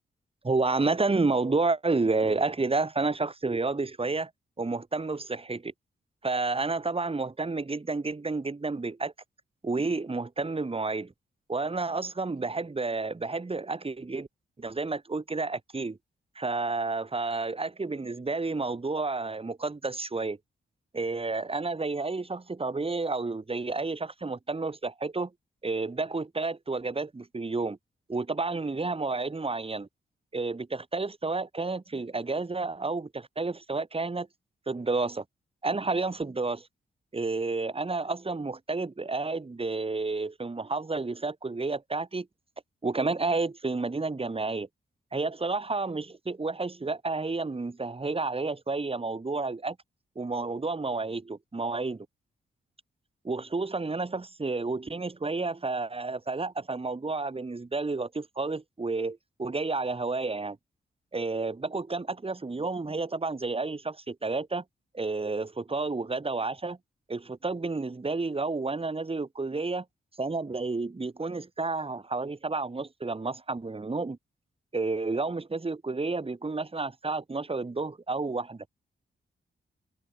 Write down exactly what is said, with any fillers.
هو عامة موضوع ال- الأكل ده، فأنا شخص رياضي شوية ومهتم بصحتي. فأنا طبعا مهتم جدا جدا جدا بالأكل ومهتم بمواعيده. وأنا أصلا بحب بحب الأكل جدا، زي ما تقول كده أكيل. ف... فالأكل بالنسبة لي موضوع مقدس شوية. إيه، انا زي اي شخص طبيعي او زي اي شخص مهتم بصحته، إيه، باكل ثلاث وجبات في اليوم. وطبعا ليها مواعيد معينه، إيه، بتختلف سواء كانت في الاجازه او بتختلف سواء كانت في الدراسه. انا حاليا في الدراسه. إيه، انا اصلا مغترب قاعد إيه، في المحافظه اللي فيها الكليه بتاعتي، وكمان قاعد في المدينة الجامعية. هي بصراحة مش شيء وحش، لأ، هي مسهلة عليا شوية موضوع الأكل وموضوع مواعيده مواعيده وخصوصا إن أنا شخص روتيني شوية. ف... فلأ، فالموضوع بالنسبة لي لطيف خالص و... وجاي على هوايا يعني. آه، باكل كام أكلة في اليوم؟ هي طبعا زي أي شخص ثلاثة: آه، فطار وغدا وعشاء. الفطار بالنسبة لي لو أنا نازل الكلية، فأنا بي- بيكون الساعة حوالي سبعة ونص لما أصحى من النوم. آه، لو مش نازل الكلية بيكون مثلا على الساعة اتناشر الظهر أو واحدة.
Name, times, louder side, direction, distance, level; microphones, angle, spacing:
voice 1, 0.4-4.3 4.6-5.7 6.2-9.1 9.6-11.1 11.5-14.3 14.6-16.0 16.4-20.4 20.9-25.3 25.6-27.8 28.1-29.9 30.3-34.3 34.7-35.2 35.6-36.7 37.1-42.3 42.8-44.7 45.1-49.8 50.2-52.1 53.2-60.6 61.1-64.6 64.9-66.8 67.1-69.9 70.2-74.2 74.7-78.6, right 3 dB, 30° right, 1.8 m, -30 dB
cardioid pair, 65°, 21 cm